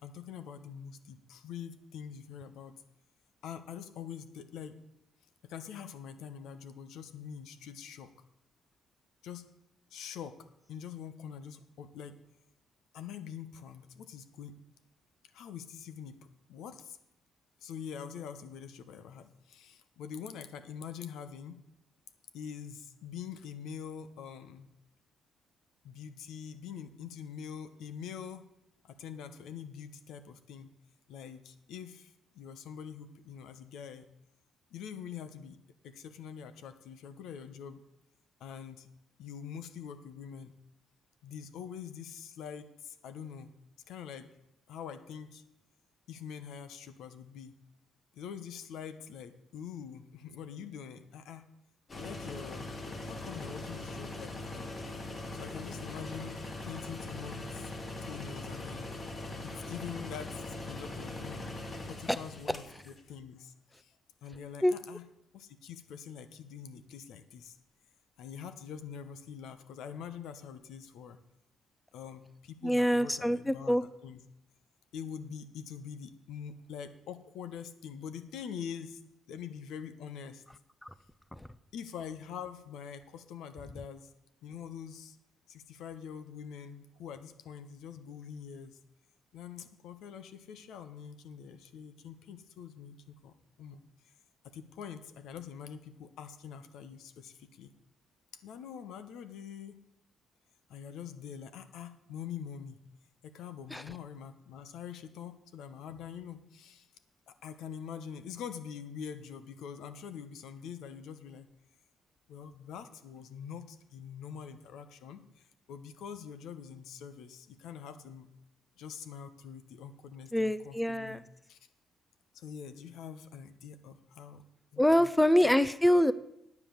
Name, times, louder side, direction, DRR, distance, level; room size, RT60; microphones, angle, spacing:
voice 1, 0.0-2.7 3.4-4.8 5.4-8.1 9.2-9.4 9.9-12.2 12.9-14.6 15.3-17.0 17.6-21.6 22.3-24.7 25.8-28.4 28.8-30.7 31.1-34.1 34.7-35.6 35.8-37.8 38.4-38.9 39.2-40.5 41.2-43.5 43.9-44.3 44.7-45.4 46.1-47.6 48.1-51.5 51.9-52.7 53.0-55.1 55.3-57.7 58.0-58.9 59.4-61.5 61.8-63.9 64.2-65.0 65.3-67.6 68.2-71.2 71.9-74.2 74.9-79.0 79.3-80.4 81.7-84.1 84.4-85.2 85.5-88.8 89.3-94.1 94.5-97.7 98.4-99.8 100.7-102.8 103.2-106.9 107.3-111.5 112.3-118.3 118.8-121.2 121.5-121.6 122.3-124.4 124.7-125.5, left 7 dB, 85° left, 10 dB, 1.1 m, -45 dB
compressor de ar liga e des, 51.9-63.0, left 2 dB, 35° left, 2.0 m, -41 dB
voice 2, 72.6-73.8 80.8-80.9 81.3-81.5 103.7-103.8 120.3-121.2 124.8-126.1, equal, 5° left, 15 dB, 0.5 m, -25 dB
9.7 x 8.3 x 7.1 m, 0.82 s
cardioid pair, 90°, 0 cm